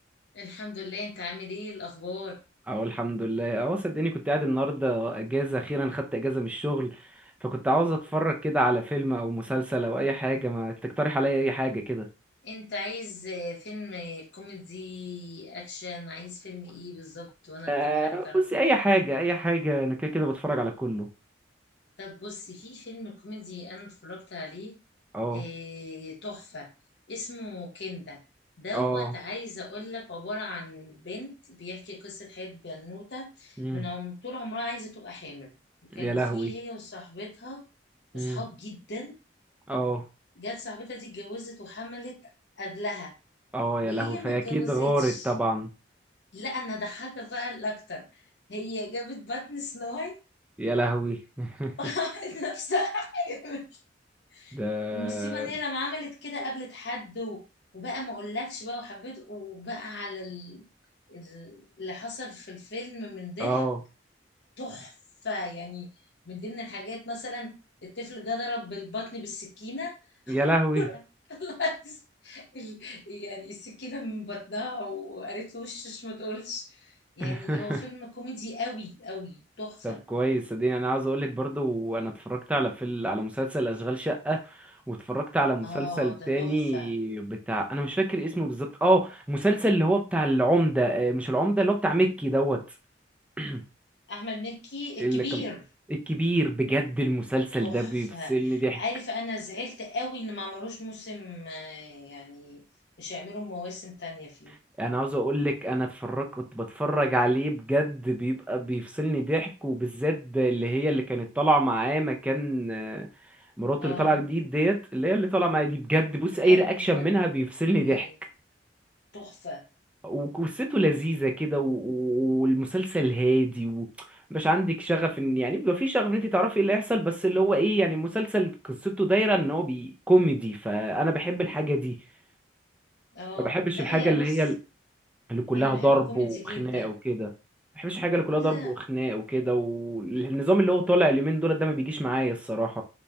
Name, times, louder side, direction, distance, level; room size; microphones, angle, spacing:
voice 1, 0.3-2.4 12.4-18.4 22.0-24.8 25.3-26.7 27.1-28.2 28.6-35.5 35.9-37.6 38.1-39.2 40.4-42.2 42.6-43.1 43.8-45.3 46.3-48.0 48.5-50.2 51.8-53.6 54.3-54.6 54.9-57.4 57.7-60.6 61.1-63.6 64.6-64.9 65.2-65.9 66.3-67.5 67.8-70.0 70.3-70.4 70.7-71.0 71.3-80.0 85.6-86.9 94.1-95.6 97.6-102.6 103.0-104.6 113.8-114.2 116.4-117.0 117.7-118.1 119.1-119.6 133.1-134.3 135.5-137.0 138.4-138.7, left 2 dB, 65° left, 0.9 m, -37 dB
voice 2, 2.7-7.0 7.4-12.1 17.7-21.1 25.1-25.5 28.7-29.1 33.6-33.9 36.0-36.5 38.1-38.4 39.7-40.0 43.5-45.7 50.6-51.7 54.5-55.5 63.4-63.8 70.3-70.9 77.2-77.8 79.8-84.4 84.9-92.6 93.4-93.6 95.0-95.4 96.1-98.8 104.8-113.1 113.6-118.1 120.0-123.9 124.3-132.0 133.4-134.5 135.3-137.3 137.8-142.8, right 1 dB, 5° right, 0.5 m, -26 dB
4.0 x 2.2 x 3.4 m
head